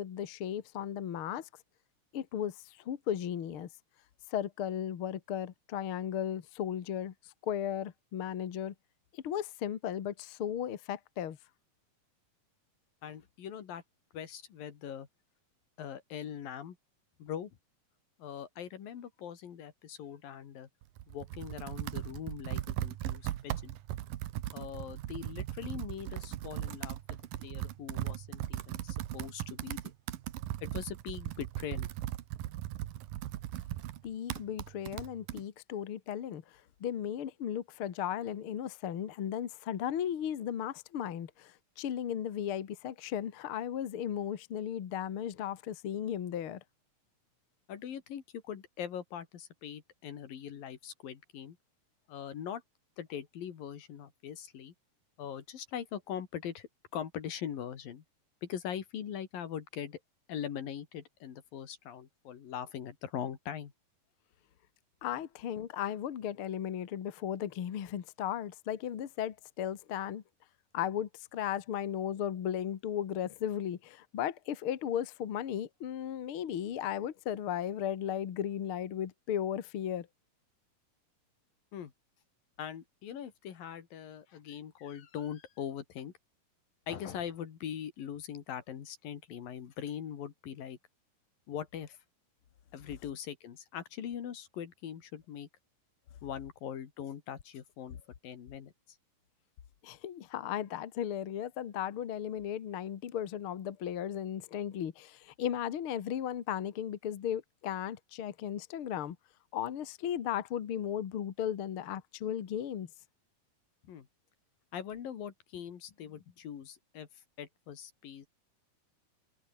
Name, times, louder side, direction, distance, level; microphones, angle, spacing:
voice 1, 0.0-1.5 2.1-3.7 4.3-8.7 9.1-11.4 34.0-46.6 65.0-70.2 70.7-80.1 99.8-109.2 109.5-112.9, left 10 dB, 50° left, 1.9 m, -36 dB
voice 2, 13.0-13.8 14.1-15.1 15.8-16.8 17.2-17.6 18.2-20.7 21.1-23.8 24.5-29.8 30.6-31.9 47.7-51.6 52.1-52.6 53.0-54.7 55.2-58.0 58.4-60.0 60.3-63.7 81.7-81.9 82.6-86.1 86.9-90.8 91.5-92.0 92.7-95.5 96.2-98.0 98.2-98.7 113.8-114.1 114.7-117.1 117.4-118.3, left 9 dB, 80° left, 4.1 m, -41 dB
Computer keyboard, 20.8-35.4, right 13 dB, 85° right, 2.9 m, -38 dB
omnidirectional pair, 4.0 m